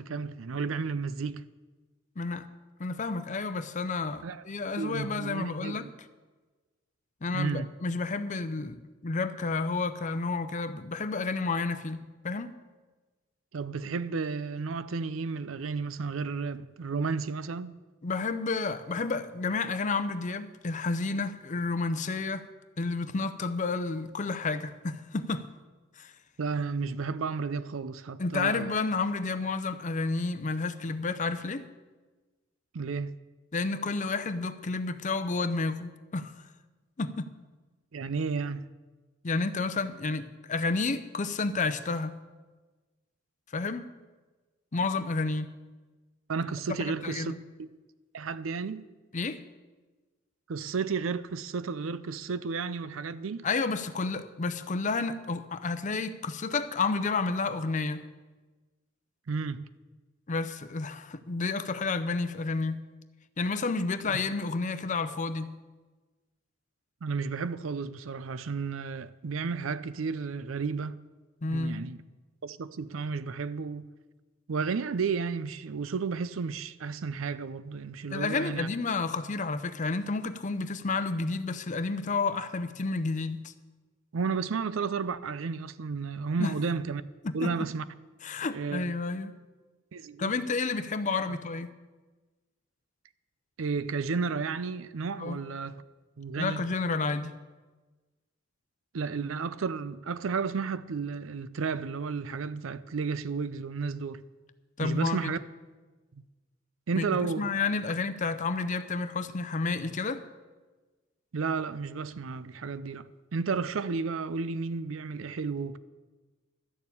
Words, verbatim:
كامله، يعني هو اللي بيعمل المزيكا. ما انا ما انا فاهمك، ايوه، بس انا لا، هي اذواق بقى زي ما بقول لك. انا ب... امم مش بحب ال- الراب كهو كنوع وكده، بحب اغاني معينه فيه، فاهم. طب بتحب نوع تاني ايه من الاغاني مثلا غير الراب؟ الرومانسي مثلا؟ بحب بحب جميع اغاني عمرو دياب، الحزينه، الرومانسيه، اللي بتنطط بقى ال- كل حاجه. لا انا مش بحب عمرو دياب خالص انت حتى. عارف بقى ان عمرو دياب معظم اغانيه ملهاش كليبات، عارف ليه؟ ليه؟ لان كل واحد له الكليب بتاعه جوه دماغه. يعني ايه يعني؟ يعني انت مثلا، يعني اغانيه قصه انت عشتها، فاهم، معظم اغانيه. انا اكتر قصتي حاجه غير قصة بتعجبني اي حد يعني؟ ايه. قصتي غير قصتك غير قصته يعني، والحاجات دي. ايوه، بس كل بس كلها ن- هتلاقي قصتك عمرو دياب عامل لها اغنيه. امم بس دي اكتر حاجه عجباني في اغانيه. يعني مثلا مش بيطلع يرمي اغنيه كده على الفاضي. انا مش بحبه خالص بصراحة، عشان آه، بيعمل حاجات كتير غريبة امم. يعني. الشخصي بتاعه مش بحبه، واغانيه عادية يعني، مش وصوته بحسه مش احسن حاجة برضه يعني، مش اللي هو الاغاني يعني. القديمه خطيره على فكره، يعني انت ممكن تكون بتسمع له الجديد بس القديم بتاعه احلى بكتير من الجديد. هو انا بسمع له ثلاث اربع اغاني اصلا، هم قدام كمان، دول انا بسمع. آه، ايوه، ايوه. طب انت ايه اللي بتحبه عربي طيب؟ إيه كجنرا يعني، نوع اه. ولا لا، أغاني؟ كجنرال عادي. لا، اللي أكتر أكتر حاجة بسمعها ال- التراب، اللي هو الحاجات بتاعت ليجاسي ويجز والناس دول. مش طب ما بسمع حاجات. بت... مش أنت بتسمع لو يعني الاغاني بتاعت عمرو دياب، تامر حسني، حماقي كده؟ لا لا، مش بسمع الحاجات دي. لا، أنت رشح لي بقى، قول لي مين بيعمل إيه حلو.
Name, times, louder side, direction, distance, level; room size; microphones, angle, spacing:
voice 1, 0.0-1.5 4.2-4.4 4.8-5.9 7.3-7.7 13.5-17.8 26.4-28.7 32.7-33.2 37.9-38.7 46.3-47.3 47.6-47.7 48.1-48.8 50.5-53.4 59.3-59.7 64.1-64.2 67.0-71.0 71.5-72.0 72.4-73.9 74.5-78.7 84.1-87.0 87.3-87.8 88.5-88.9 89.9-90.4 91.3-91.4 93.6-95.8 96.2-96.6 98.9-104.2 104.8-105.4 106.9-107.5 111.3-115.8, right 5 dB, 80° right, 0.5 m, -32 dB
voice 2, 2.2-2.5 2.8-5.9 7.2-12.5 18.0-22.5 22.8-25.5 26.0-26.1 28.2-31.7 33.5-36.3 37.0-37.4 39.2-42.2 43.5-43.9 44.7-45.6 46.8-47.4 49.1-49.4 53.4-58.1 60.3-62.9 63.4-65.6 71.4-71.8 78.1-83.5 86.4-86.6 87.2-87.7 88.2-89.3 90.2-91.7 95.2-95.4 96.4-97.4 104.8-105.4 107.0-110.3, left 3 dB, 40° left, 0.6 m, -31 dB
12.5 x 6.9 x 8.4 m
head